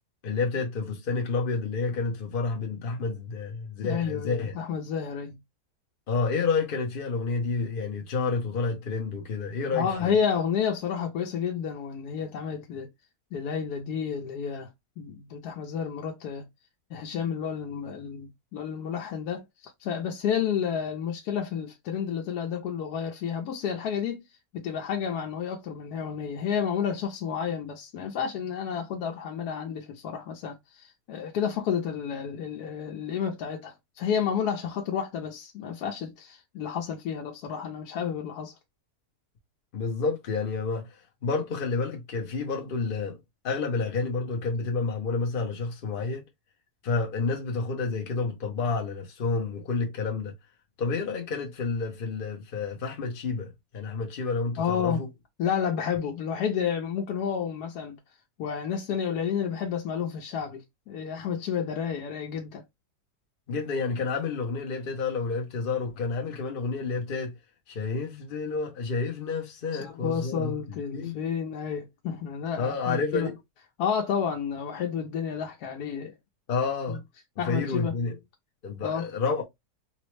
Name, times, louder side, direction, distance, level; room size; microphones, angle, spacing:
voice 1, 0.2-4.6 6.1-10.1 39.7-43.2 43.4-46.2 46.8-50.3 50.8-55.1 63.5-67.4 67.7-71.2 72.6-73.4 76.5-77.0 77.5-78.1 78.6-79.4, left 4 dB, 50° left, 0.6 m, -29 dB
voice 2, 3.8-5.4 9.7-12.9 13.3-14.7 15.0-16.5 16.9-24.2 24.5-38.5 54.6-55.0 55.4-58.0 58.4-62.6 69.7-73.3 73.8-76.1 76.9-77.0 77.4-77.9 78.8-79.1, left 7 dB, 80° left, 1.1 m, -30 dB
3.9 x 2.0 x 3.0 m
omnidirectional pair, 1.7 m